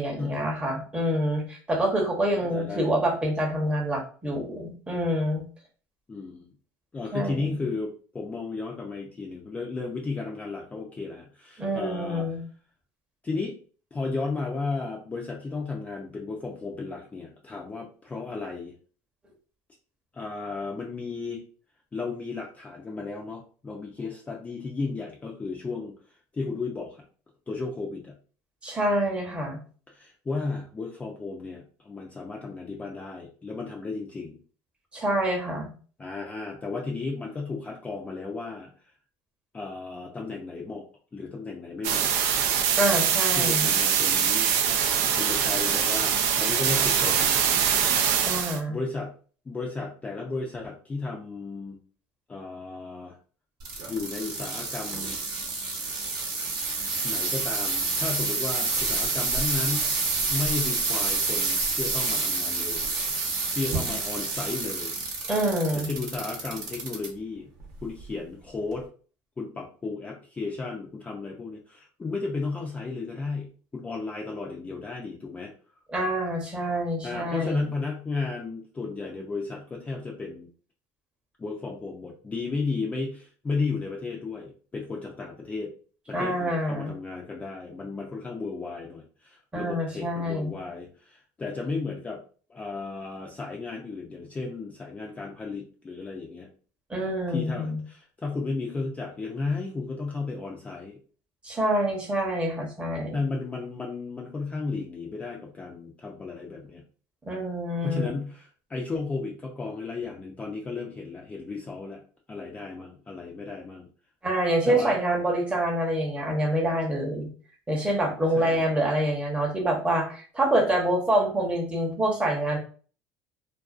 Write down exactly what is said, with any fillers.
อย่างเงี้ยค่ะ อืม แต่ก็คือเขาก็ยังถือว่าแบบเป็นการทำงานหลักอยู่ อืม อืม อ๋อ ใชคือทีนี้ ่ คือผมมองย้อนกลับมาอีกทีหนึ่ง เรื่อง เรื่องวิธีการทำงานหลักก็โอเคแล้ว อืเอ่อ ม ทีนี้พอย้อนมาว่า บริษัทที่ต้องทำงานเป็น work from home เป็นหลักเนี่ย ถามว่าเพราะอะไร? อ่า มันมี เรามีหลักฐานกันมาแล้วเนาะ เรามี Case study ที่ยิ่งใหญ่ ก็คือช่วงที่คุณอุ้ยบอกอะ ตัวช่วงโควิดอะ ใช่ค่ะ ว่า work from home เนี่ย มันสามารถทำงานที่บ้านได้ แล้วมันทำได้จริง ๆ ใช่ค่ะ อา แต่ว่าทีนี้มันก็ถูกคัดกรองมาแล้วว่า เอ่อ ตำแหน่งไหนเหมาะ หรือตำแหน่งไหนไม่เหมาะ อา ใช่ ที่จะทำงานตรงนี้ คุณจะใช้แบบว่า อันนี้ก็เรื่องสุดโต่ง อบา ริษัท บริษัทแต่ละบริษัทที่ทำ เอ่อ อยู่ในอุตสาหกรรม ไหนก็ตาม ถ้าสมมุติว่าอุตสาหกรรมนั้น ๆ ไม่ require คนที่จะต้องมาทำงานเลย ที่จะต้องมา on-site เลย อือย่างเช่น ม อุตสาหกรรมเทคโนโลยี คุณเขียนโคด คุณปรับปรุงแอปพลิเคชัน คุณทำอะไรพวกนี้ คุณไม่จำเป็นต้องเข้าไซต์เลยก็ได้ คุณออนไลน์ตลอดอย่างเดียวได้นี่ ถูกไหม? อา ใชอา ่ เพราะฉะนั้นๆ พนักงานส่วนใหญ่ในบริษัทก็แทบจะเป็น work from home หมด ดีไม่ดี ไม่ ไม่ได้อยู่ในประเทศด้วย เป็นคนจากต่างประเทศ ประอเทศอื่นเข้ามาทา ำงานกันได้ มัน มันค่อนข้าง worldwide หน่อย อา ระบบเทใชคมัน ่ worldwide แต่จะไม่เหมือนกับ อ่า สายงานอื่น อย่างเช่น สายงานการผลิต หรืออะไรอย่างเงี้ย อืที่ถ้า ม ถ้าคุณไม่มีเครื่องจักร ยังไงคุณก็ต้องเข้าไป on-site ใช่ ใช่ค่ะ ใช่ นั่นมัน มัน มัน มันค่อนข้างหลีกหนีไม่ได้กับการทำอะไรแบบเนี้ย อืเพราะฉะนั้นม ไอ้ช่วงโควิดก็กรองไว้แล้วอย่างหนึ่ง ตอนนี้ก็เริ่มเห็นแล้ว เห็น result แล้ว อะไรได้มั่ง อะไรไม่ได้มั่ง อา อย่างแเชต่น วส่า ายงานบริการ อะไรอย่างเงี้ย อันเนี้ยไม่ได้เลย อย่างเช่น แบบโรใงชแรม ห่ รืออะไรอย่างเงี้ยเนาะ ที่แบบว่าถ้าเผื่อจะ work from home จริง ๆ พวกสายงาน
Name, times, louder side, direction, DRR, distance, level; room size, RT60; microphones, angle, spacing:
voice 1, 0.0-5.4 7.1-7.6 11.6-12.4 28.6-29.6 34.9-35.7 42.8-43.7 48.3-48.8 65.3-65.9 75.9-77.7 86.1-86.9 89.5-90.6 96.9-97.8 101.4-103.2 107.2-108.1 114.2-117.3 117.7-122.6, right 1 dB, 15° right, 0 dB, 0.8 m, -26 dB
voice 2, 2.4-2.9 6.1-6.5 6.9-12.3 13.2-13.6 13.9-18.8 20.1-21.4 21.9-27.0 27.5-28.1 29.9-34.4 36.0-38.9 39.5-40.9 41.1-42.1 43.4-44.5 45.2-47.4 48.7-49.1 49.5-51.8 52.3-53.2 53.9-55.2 57.0-59.9 60.3-62.9 63.5-64.9 65.7-67.5 67.8-68.9 69.4-75.5 77.0-80.5 81.4-85.7 86.1-92.2 92.5-96.5 97.3-101.0 103.1-106.8 107.8-112.0 112.3-113.9 114.6-115.0 118.3-118.7, left 3 dB, 20° left, -2 dB, 0.4 m, -34 dB
sound 1, 41.8-48.6, right 8 dB, 80° right, 0.4 m, -23 dB
sound 2, 53.6-67.1 67.6-68.1 68.7-68.8, right 3 dB, 60° right, 0.8 m, -28 dB
2.4 x 2.3 x 2.4 m, 0.41 s
supercardioid pair, 115°, 8 cm